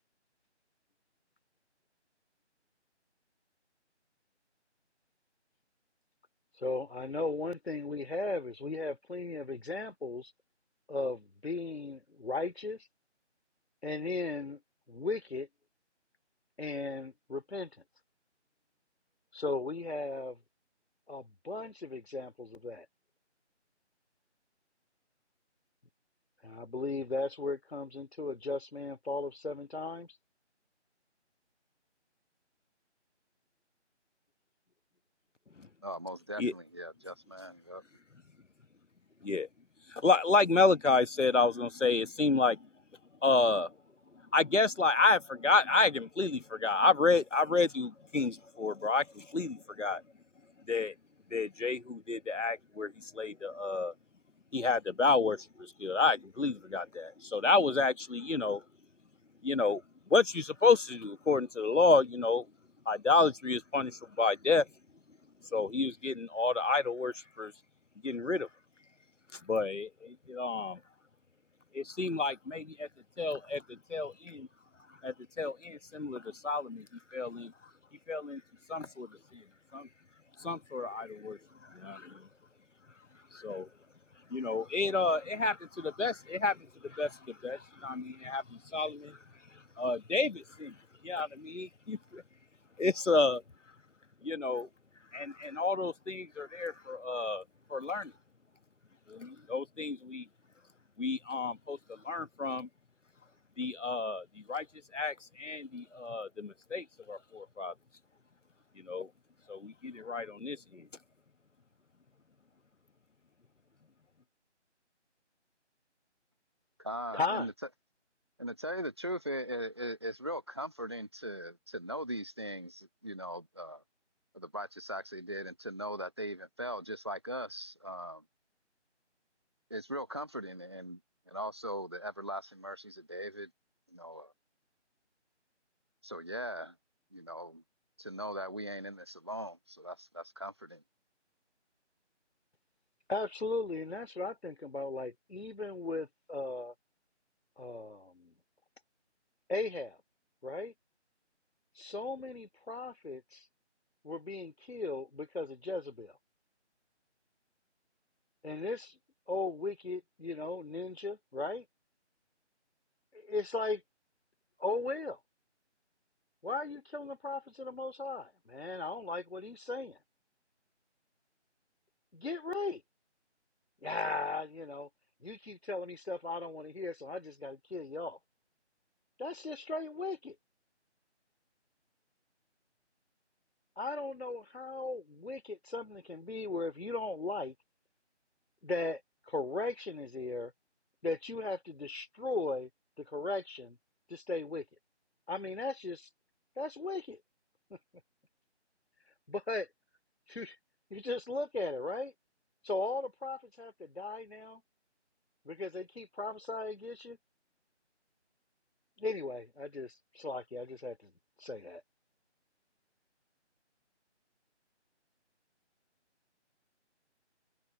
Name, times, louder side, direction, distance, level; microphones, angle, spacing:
voice 1, 6.6-10.3 10.9-12.9 13.8-14.6 14.9-15.5 16.6-17.7 19.3-20.4 21.1-22.9 26.4-30.1 117.1-117.5 143.1-146.7 147.6-148.3 149.5-150.0 150.4-150.7 151.8-153.5 154.0-156.1 158.4-159.0 159.3-161.6 163.1-163.8 164.6-165.2 166.4-170.0 172.1-172.8 173.8-174.9 175.2-178.2 179.2-180.3 183.8-187.5 188.6-189.0 189.3-190.5 191.0-192.7 193.0-193.8 194.1-194.6 195.3-196.1 196.6-197.2 197.7-197.8 199.3-199.7 200.3-200.6 200.9-202.1 202.6-204.6 205.4-207.2 209.0-211.1 211.4-211.8, left 3 dB, 60° left, 3.1 m, -37 dB
voice 2, 35.8-37.8 116.8-117.5 118.4-123.8 124.3-128.2 129.7-131.0 131.3-133.5 133.9-134.3 136.0-136.7 137.1-137.6 138.0-140.8, equal, 25° right, 1.0 m, -40 dB
voice 3, 40.0-42.6 43.2-43.7 44.3-49.0 49.3-50.0 50.7-50.9 51.3-53.9 54.5-55.4 55.8-58.6 59.4-59.8 60.1-62.4 62.9-63.9 64.2-64.6 65.5-67.1 67.4-67.5 68.0-68.5 69.5-69.9 70.3-70.8 71.7-72.9 73.2-73.6 73.9-74.5 75.0-76.8 77.1-77.5 78.1-78.4 78.7-79.1 79.7-79.8 80.4-81.4 81.8-82.0 83.4-83.7 84.3-86.5 86.9-87.1 87.4-88.4 88.7-89.1 89.8-90.7 91.0-92.2 92.8-93.4 94.2-94.7 95.1-97.4 97.7-98.1 99.1-100.2 101.0-101.8 102.1-102.7 103.6-104.2 104.5-104.6 104.9-107.7 108.9-109.1 109.5-110.6, left 4 dB, 90° left, 1.4 m, -29 dB
figure-of-eight pair, 175°, 36 cm